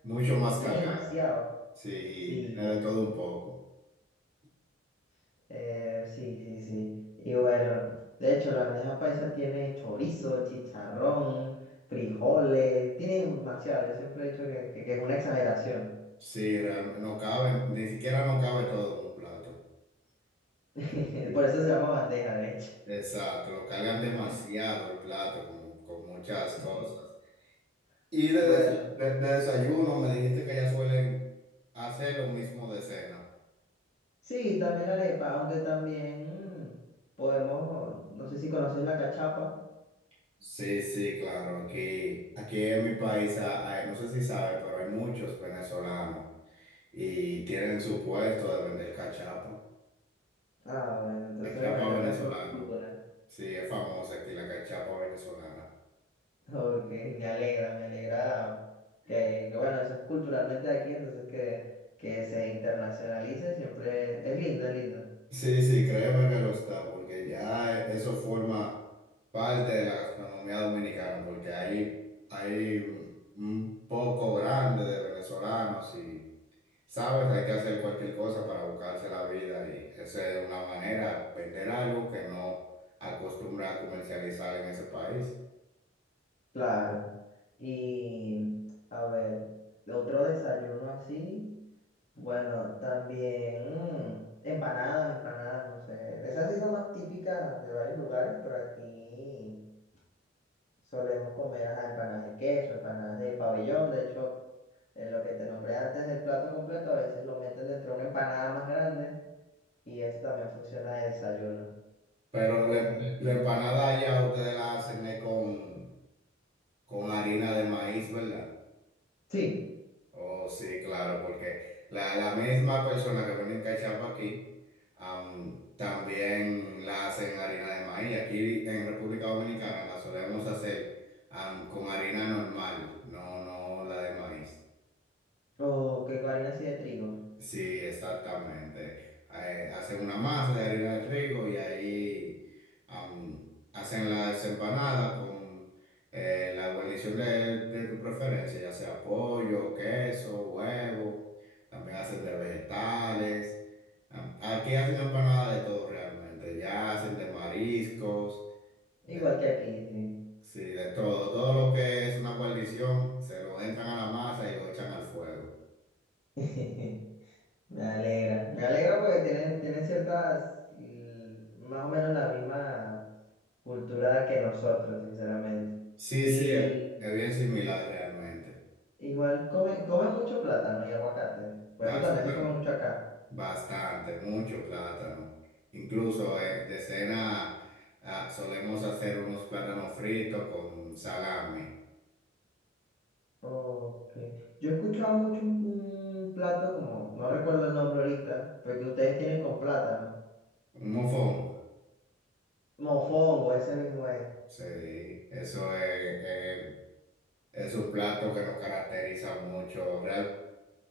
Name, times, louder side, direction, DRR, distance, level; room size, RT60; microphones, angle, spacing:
voice 1, 0.0-1.1 1.8-3.5 16.2-19.5 21.2-21.3 22.9-26.9 28.1-31.2 31.7-33.3 40.4-46.2 46.6-49.6 51.4-52.6 53.4-55.6 65.3-68.7 69.3-71.9 72.3-73.1 73.3-76.2 76.9-82.6 83.0-85.3 112.3-115.9 116.9-118.5 120.1-124.4 125.0-130.9 131.3-134.5 137.4-142.3 142.9-143.4 143.7-145.6 146.1-151.2 151.7-153.5 154.1-158.3 159.1-159.2 160.5-165.5 176.0-176.7 177.0-178.5 181.8-182.4 183.3-185.3 185.7-191.7 200.7-201.5 204.6-206.7 207.5-210.2, left 1 dB, 35° right, -8 dB, 2.5 m, -32 dB
voice 2, 0.6-1.5 2.3-2.8 5.5-6.9 7.2-7.9 8.2-11.5 11.9-15.9 20.7-22.7 24.2-24.3 26.6-26.8 28.4-28.8 34.3-36.7 37.2-39.5 50.6-53.0 56.5-58.5 59.1-61.6 62.0-65.0 86.5-87.1 87.6-88.5 88.9-89.4 89.9-91.5 92.2-99.6 100.9-104.3 104.9-109.2 109.9-111.7 112.6-113.3 119.3-119.6 135.6-137.2 159.0-160.1 166.4-167.0 167.7-170.4 170.7-173.0 173.6-175.7 176.2-176.8 179.0-183.0 193.4-194.3 194.6-200.1 202.8-204.3, left 2 dB, 40° left, -7 dB, 1.8 m, -32 dB
7.6 x 6.1 x 3.8 m, 0.97 s
head